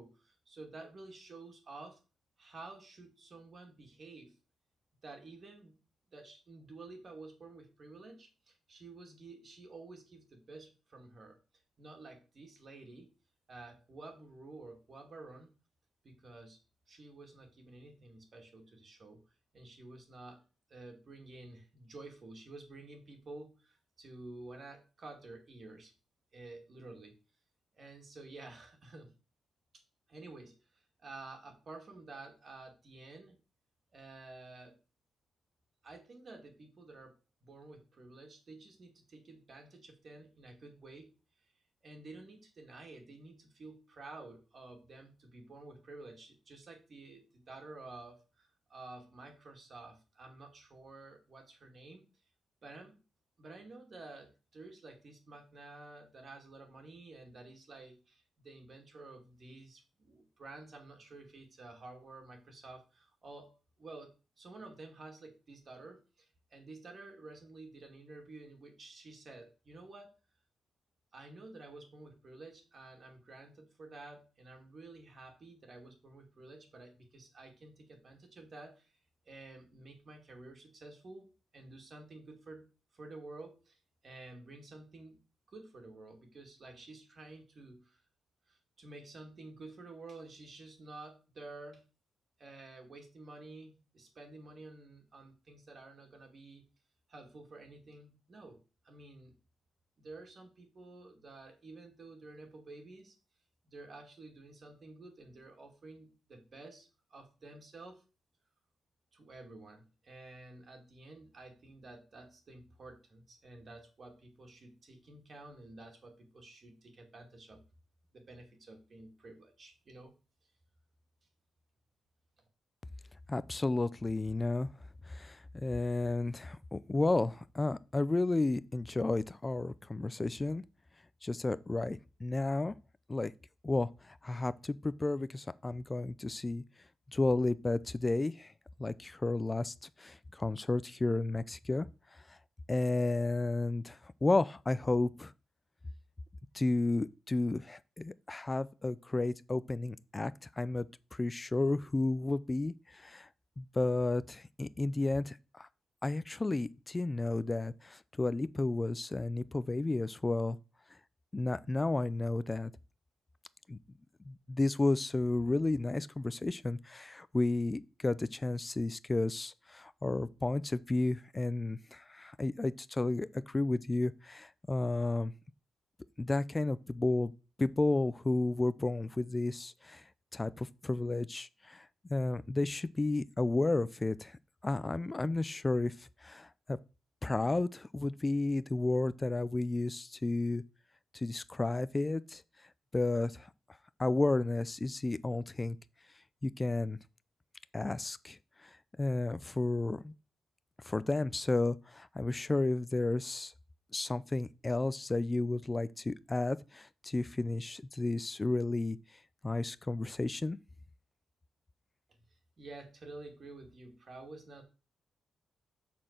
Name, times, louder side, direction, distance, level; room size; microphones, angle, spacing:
voice 1, 0.0-2.0 2.4-4.4 5.0-5.8 6.1-11.4 11.8-13.1 13.5-15.6 16.0-16.6 16.9-19.2 19.5-20.4 20.7-25.9 26.3-27.1 27.7-29.1 29.7-29.8 30.1-33.4 33.9-34.8 35.8-41.1 41.8-52.1 52.6-53.0 53.4-63.5 63.8-70.1 71.1-78.9 79.3-82.7 82.9-85.2 85.5-88.0 88.5-91.9 92.4-96.6 97.1-98.6 98.8-99.4 100.0-103.2 103.6-108.0 109.1-117.6 118.1-120.1 212.1-214.6, right 2 dB, 40° right, 2.3 m, -51 dB
voice 2, 123.3-124.7 125.1-130.6 131.2-132.7 133.1-133.3 133.6-136.6 137.1-138.5 138.8-141.9 142.7-145.3 146.5-153.3 153.6-155.7 156.0-160.6 161.3-162.7 163.7-163.8 164.3-175.3 176.2-177.3 177.6-180.0 180.3-186.8 187.2-190.6 191.1-192.4 192.9-193.5 194.0-195.8 196.4-197.0 197.7-198.7 199.0-200.1 200.8-203.5 203.9-209.0 209.4-210.6, left 2 dB, 20° left, 0.4 m, -32 dB
7.4 x 4.4 x 6.6 m
cardioid pair, 130°, 0 cm